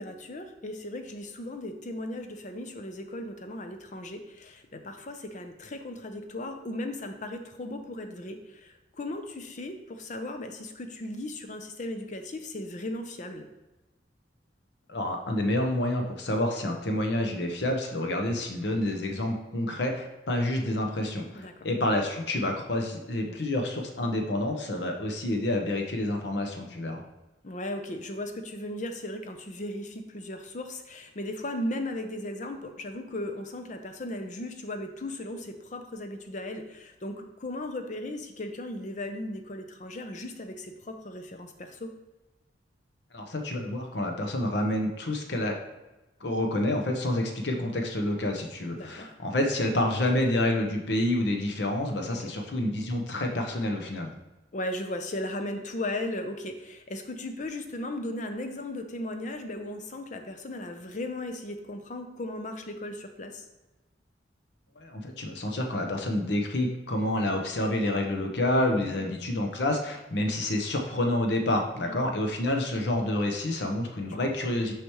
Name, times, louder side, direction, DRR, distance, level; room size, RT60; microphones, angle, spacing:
voice 1, 0.0-13.4 21.3-21.7 23.3-23.4 27.4-41.9 48.8-49.1 52.0-52.2 54.5-63.4 68.8-69.0 74.0-74.1, left 1 dB, 40° left, 6 dB, 0.6 m, -37 dB
voice 2, 14.9-27.0 43.1-45.5 46.2-54.1 64.8-74.7, left 1 dB, 65° left, 3 dB, 0.9 m, -28 dB
6.4 x 5.0 x 3.1 m, 1.1 s
head